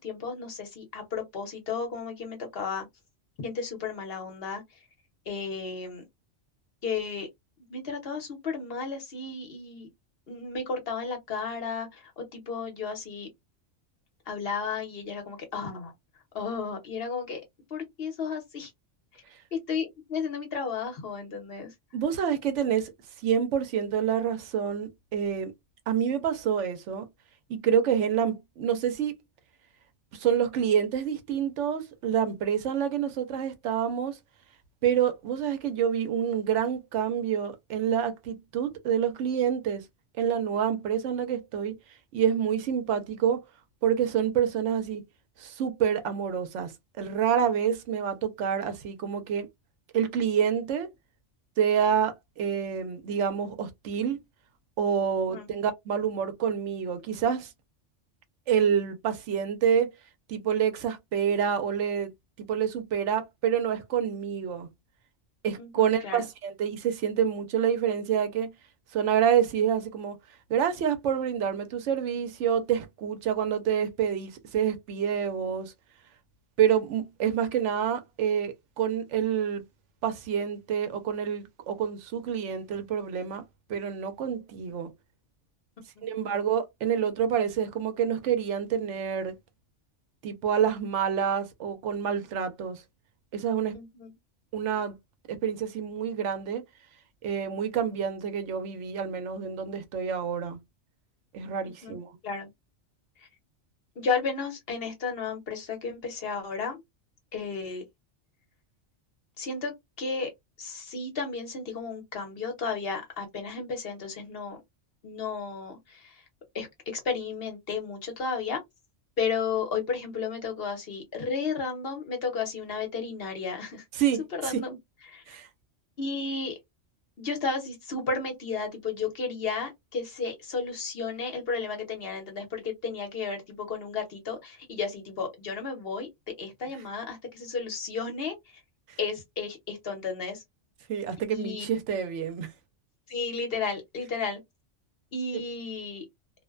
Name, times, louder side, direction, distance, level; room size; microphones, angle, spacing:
voice 1, 0.0-2.9 3.4-4.6 5.3-6.0 6.8-7.3 7.7-9.9 10.3-13.3 14.3-15.9 16.3-17.4 17.7-18.7 19.1-19.2 19.5-21.7 55.3-55.5 65.6-66.2 86.0-86.4 93.7-94.1 101.8-102.5 103.2-103.3 104.0-106.8 107.3-107.8 109.4-110.3 110.6-114.6 115.0-116.2 116.5-118.6 119.2-123.8 124.4-124.8 125.1-125.4 126.0-126.6 127.2-136.1 136.4-138.4 139.0-140.4 141.3-141.7 143.1-144.4 145.1-146.1, left 5 dB, 55° left, 1.0 m, -33 dB
voice 2, 21.9-22.9 23.2-25.5 25.9-27.1 27.5-29.2 30.1-34.2 34.8-39.8 40.2-41.7 42.1-43.4 43.8-45.0 45.4-49.5 49.9-50.9 51.6-54.2 54.8-57.5 58.5-59.9 60.3-62.1 62.4-64.7 65.4-68.5 68.9-70.2 70.5-75.7 76.6-79.6 80.0-83.4 83.7-84.9 86.0-89.3 90.2-92.8 93.3-93.7 94.5-95.0 95.3-96.6 97.2-100.6 101.3-102.2 124.0-124.6 125.3-125.5 140.9-142.5, right 8 dB, 85° right, 0.9 m, -27 dB
2.5 x 2.1 x 2.3 m
omnidirectional pair, 1.2 m